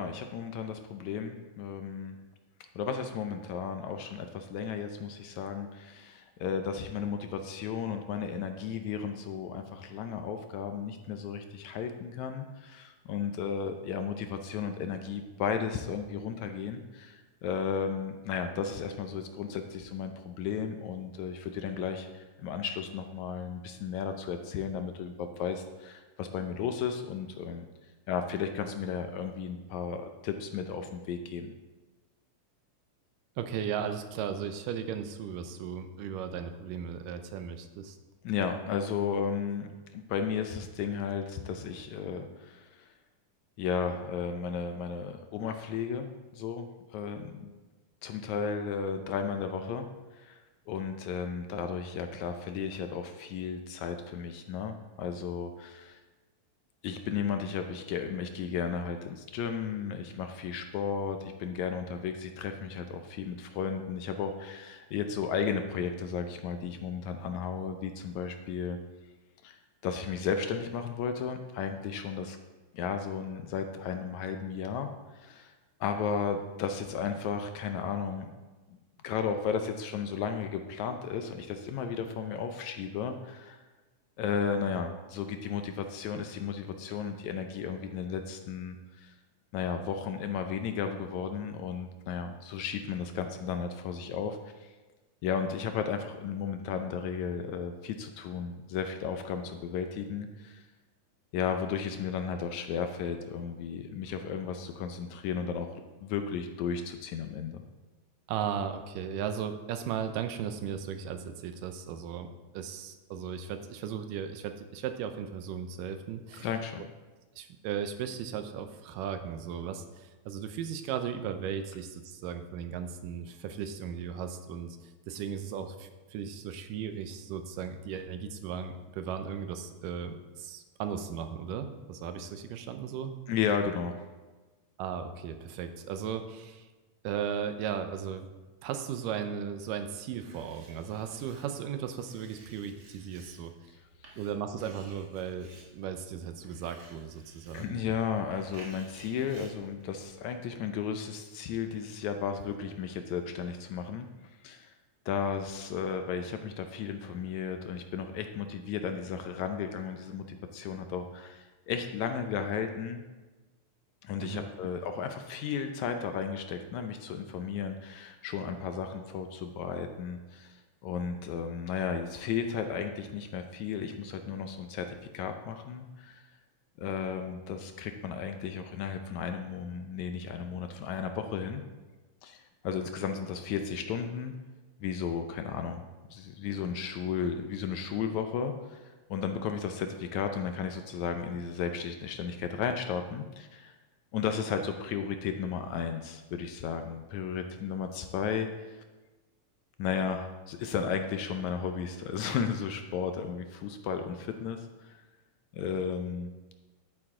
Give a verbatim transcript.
Ich habe momentan das Problem, ähm, oder was heißt momentan, auch schon etwas länger jetzt, muss ich sagen, äh, dass ich meine Motivation und meine Energie während so einfach langer Aufgaben nicht mehr so richtig halten kann und äh, ja, Motivation und Energie beides so irgendwie runtergehen. Ähm, naja, das ist erstmal so jetzt grundsätzlich so mein Problem und äh, ich würde dir dann gleich im Anschluss nochmal ein bisschen mehr dazu erzählen, damit du überhaupt weißt, was bei mir los ist und ähm, ja, vielleicht kannst du mir da irgendwie ein paar Tipps mit auf den Weg geben. Okay, ja, alles klar. Also ich höre dir gerne zu, was du über deine Probleme äh, erzählen möchtest. Ja, also ähm, bei mir ist das Ding halt, dass ich äh, ja äh, meine, meine Oma pflege, so äh, zum Teil äh, dreimal in der Woche und ähm, dadurch, ja klar, verliere ich halt auch viel Zeit für mich, ne? Also ich bin jemand, ich, hab, ich, geh- ich gehe gerne halt ins Gym, ich mache viel Sport, ich bin gerne unterwegs, ich treffe mich halt auch viel mit Freunden. Ich habe auch jetzt so eigene Projekte, sage ich mal, die ich momentan anhaue, wie zum Beispiel, dass ich mich selbstständig machen wollte. Eigentlich schon das, ja, so ein, seit einem halben Jahr. Aber das jetzt einfach, keine Ahnung, gerade auch weil das jetzt schon so lange geplant ist und ich das immer wieder vor mir aufschiebe, äh, naja, so geht die Motivation, ist die Motivation und die Energie irgendwie in den letzten, naja, Wochen immer weniger geworden und naja, so schiebt man das Ganze dann halt vor sich auf. Ja, und ich habe halt einfach momentan in der Regel äh, viel zu tun, sehr viele Aufgaben zu bewältigen. Ja, wodurch es mir dann halt auch schwerfällt, irgendwie mich auf irgendwas zu konzentrieren und dann auch wirklich durchzuziehen am Ende. Ah, okay. Ja, also erstmal Dankeschön, dass du mir das wirklich alles erzählt hast. Also es, also ich werde, ich versuche dir, ich werde, ich werde dir auf jeden Fall versuchen zu helfen. Dankeschön. Ich, äh, ich möchte dich halt auch fragen, so was, also du fühlst dich gerade überwältigt sozusagen von den ganzen Verpflichtungen, die du hast und deswegen ist es auch für dich so schwierig, sozusagen die Energie zu bewahren, bewahren irgendwas äh, anderes zu machen, oder? Also habe ich es richtig verstanden so? Ja, genau. Ah, okay, perfekt. Also äh, ja, also hast du so eine, so ein Ziel vor Augen? Also hast du, hast du irgendetwas, was du wirklich priorisierst so? Oder machst du es einfach nur, weil, weil es dir halt so gesagt wurde, sozusagen? Ja, also mein Ziel, also das ist eigentlich mein größtes Ziel dieses Jahr war es wirklich, mich jetzt selbstständig zu machen. Das, äh, weil ich habe mich da viel informiert und ich bin auch echt motiviert an die Sache rangegangen und diese Motivation hat auch echt lange gehalten und ich habe äh, auch einfach viel Zeit da reingesteckt, ne, mich zu informieren, schon ein paar Sachen vorzubereiten. Und ähm, naja, jetzt fehlt halt eigentlich nicht mehr viel. Ich muss halt nur noch so ein Zertifikat machen. Ähm, das kriegt man eigentlich auch innerhalb von einem Monat, nee, nicht einem Monat, von einer Woche hin. Also insgesamt sind das vierzig Stunden, wie so, keine Ahnung, wie so ein Schul, wie so eine Schulwoche. Und dann bekomme ich das Zertifikat und dann kann ich sozusagen in diese Selbstständigkeit reinstarten. Und das ist halt so Priorität Nummer eins, würde ich sagen. Priorität Nummer zwei, naja, ist dann eigentlich schon meine Hobbys, also so Sport, irgendwie Fußball und Fitness. Ähm,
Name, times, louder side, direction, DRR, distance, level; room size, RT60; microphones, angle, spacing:
voice 1, 0.0-2.2 2.8-27.7 28.1-31.5 38.2-42.9 43.6-47.5 48.0-49.9 50.1-50.4 50.7-56.0 56.8-68.8 69.4-72.4 72.7-75.5 75.8-78.3 79.0-83.6 84.2-89.1 89.5-94.8 95.2-100.6 101.3-105.7 106.0-107.6 116.3-116.9 133.3-134.0 147.5-154.1 154.4-154.7 155.1-163.0 164.0-170.6 170.8-176.2 176.8-181.6 182.2-184.3 184.8-185.8 186.1-193.7 194.1-198.8 199.8-205.0 205.5-206.3, left 7 dB, 75° left, 6 dB, 1.8 m, -34 dB
voice 2, 33.4-38.0 108.3-112.3 112.5-116.5 117.4-133.1 134.8-136.7 137.0-138.3 138.6-143.5 144.2-147.8 164.2-164.4, right 8 dB, 90° right, 8 dB, 2.4 m, -36 dB
Writing, 140.2-150.3, right 3 dB, 40° right, 1.6 m, -55 dB
11.0 x 9.0 x 3.7 m, 1.2 s
omnidirectional pair, 3.7 m